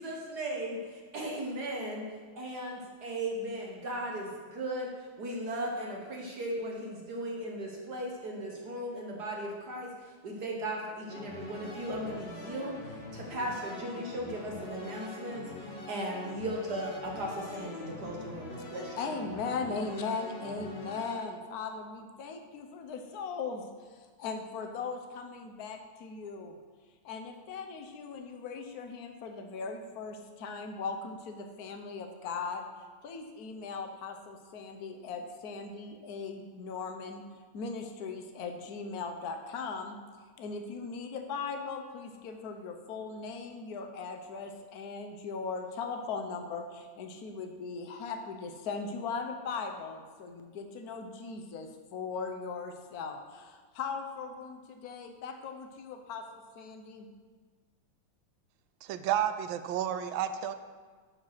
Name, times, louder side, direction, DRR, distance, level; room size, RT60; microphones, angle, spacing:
voice 1, 0.0-2.1 2.4-4.9 5.2-19.0, right 1 dB, 55° right, -1 dB, 1.5 m, -37 dB
sound 1, 11.1-21.2, left 2 dB, 35° left, 1.2 m, -44 dB
voice 2, 19.0-26.6 27.0-32.7 33.0-37.2 37.5-40.0 40.4-57.1, left 4 dB, 60° left, 5 dB, 1.1 m, -39 dB
voice 3, 58.8-60.5, right 10 dB, 75° right, 10 dB, 1.3 m, -31 dB
11.0 x 4.6 x 5.7 m, 1.5 s
omnidirectional pair, 2.3 m